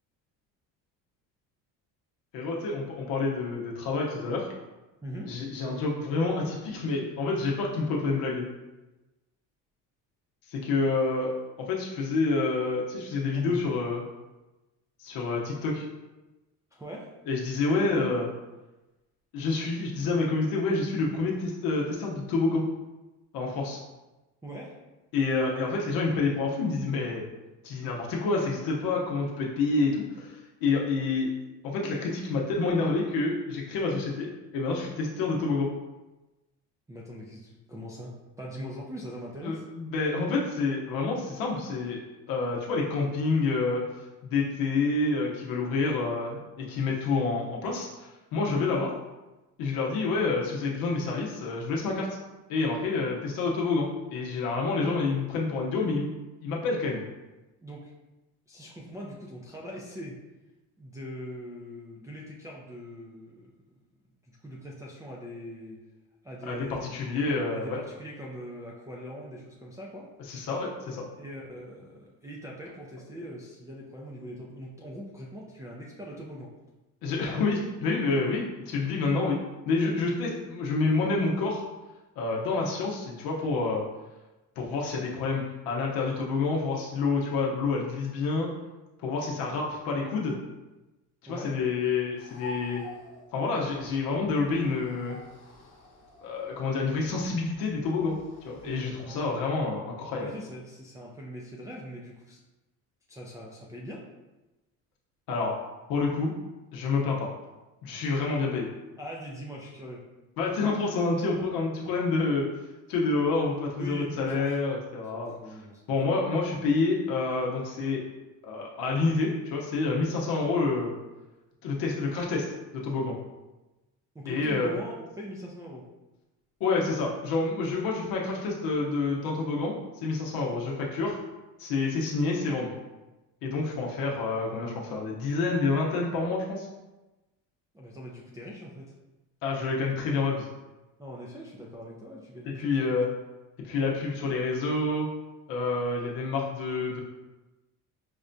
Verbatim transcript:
Frérot, tu sais, on, on parlait de, de travail tout à l'heure. Mhm. J'ai j'ai un job vraiment atypique, mais en fait, j'ai peur que tu me prennes pour une blague. C'est que, euh, en fait, je faisais, euh, tu sais, je faisais des vidéos sur, euh, sur euh, TikTok. Ouais. Et je disais, ouais, euh, je suis, je disais à ma communauté, ouais, je suis le premier test- euh, testeur de toboggan en France. Ouais. Et, euh, et en fait, les gens, ils me prenaient pour un fou. Ils me disaient, mais tu dis n'importe quoi, ça n'existe pas, comment tu peux être payé et tout. Et, et en fait, la critique m'a tellement énervé que j'ai créé ma société. Et maintenant, je suis testeur de toboggan. Mais attends, mais qu'est-ce- comment ça? Enfin, dis-moi en plus, ça, ça Euh, m'intéresse. ben, en fait, c'est vraiment, c'est simple. C'est, euh, tu vois, les campings euh, d'été euh, qui veulent ouvrir euh, et qui mettent tout en, en place. Moi, je vais là-bas et je leur dis, ouais, euh, si vous avez besoin de mes services, euh, je vous laisse ma carte. Et il y a marqué euh, testeur de toboggan. Et généralement, les gens, ils me prennent pour un idiot, mais ils, ils m'appellent quand même. Donc, si je comprends bien, du coup, ton travail, c'est de donner tes cartes de, du coup, de prestation à des, à À des des, particuliers, à euh, des ouais. particuliers comme euh, Aqualand, des choses comme ça, quoi. C'est ça, ouais, c'est ça. Et, euh, et ils t'appellent pour tester euh, s'il y a des problèmes au niveau des toboggans. Donc, en gros, concrètement, tu es un expert de toboggan. Je- oui, oui, euh, oui, tu le dis maintenant, oui. Mais je, je teste, je mets moi-même mon corps euh, dans la science, et tu vois, pour euh, pour voir s'il y a des problèmes à l'intérieur du toboggan, pour voir si l'eau, tu vois, l'eau elle glisse bien, pour voir si ça râpe pas les coudes. Tu vois, c'est Ouais. des, c'est des, enfin voilà, j'ai j'ai vraiment développé une, euh, comment dire, une vraie sensibilité des toboggans, tu vois. Et je trouve ça vraiment euh, incroyable. Ok, c'est c'est- c'est un peu le métier de rêve, mais du coup, ça, ça, ça paye bien. Alors, pour le coup, je me plains pas. Je suis vraiment bien payé. Ah, dis- dis-moi, je suis curieux. Bah, tu sais, en France, on a un petit, un petit problème de, tu vois, de, oh, on veut pas trop dire Oui, notre on s'en fout. salaire, On s'en et cetera. fout, on s'en Bon, fout. moi, moi, je suis payé, euh, donc c'est euh, à l'unité, tu vois, c'est euh, mille cinq cents euros le, le test, le crash test de toboggan. Donc le Et euh, toboggan, on paye mille cinq cents euros. ouais, c'est ça. Genre, je, moi, je fais un crash test de, de- d'un toboggan, c'est mille cinq cents euros. Je facture, c'est c'est signé, c'est vendu. Et donc, je peux en faire euh, combien? Je peux en faire des dizaines, des vingtaines par mois, je pense. Ah bah attends, mais du coup t'es riche en fait. Ah, je gagne très bien ma vie. Non, en effet, je suis d'accord avec toi, tu gagnes Et très puis, bien ta euh, vie. et puis la pub sur les réseaux. euh, Il y a des marques de, de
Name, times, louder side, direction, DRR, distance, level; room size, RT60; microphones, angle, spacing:
voice 1, 2.3-4.5 5.3-8.5 10.5-11.3 11.6-14.0 15.0-15.9 17.3-18.3 19.3-22.6 23.3-23.8 25.1-27.3 27.6-30.3 30.6-31.3 31.6-35.7 39.4-43.8 44.2-47.9 48.3-48.9 49.6-52.2 52.5-56.1 56.4-57.0 66.4-67.8 70.3-71.0 77.0-79.4 79.7-81.6 82.2-83.8 84.6-88.5 89.0-90.4 91.2-92.8 93.3-95.2 96.2-98.2 98.4-100.3 105.3-105.6 105.9-106.3 106.7-107.3 107.8-108.7 110.4-112.5 112.9-115.6 115.9-118.0 118.4-120.9 121.6-123.1 124.3-124.8 126.6-131.2 131.6-132.7 133.4-136.7 139.4-140.5 142.5-143.1 143.6-145.1 145.5-147.0, left 3 dB, 75° left, -2 dB, 0.7 m, -28 dB
voice 2, 5.0-5.4 13.3-13.7 16.7-17.1 24.4-24.8 36.9-39.6 57.6-57.9 58.5-60.2 60.8-63.5 64.2-65.8 66.2-66.8 67.5-70.1 71.1-76.5 91.3-91.5 98.6-99.2 100.1-102.4 103.1-104.0 109.0-110.1 113.8-115.8 124.1-125.8 137.7-138.9 141.0-143.0, equal, 10° right, -5 dB, 0.3 m, -41 dB
sound 1, 92.2-99.1, left 1 dB, 55° left, 1.0 m, -48 dB
4.8 x 2.1 x 2.5 m, 1.1 s
cardioid pair, 115°, 36 cm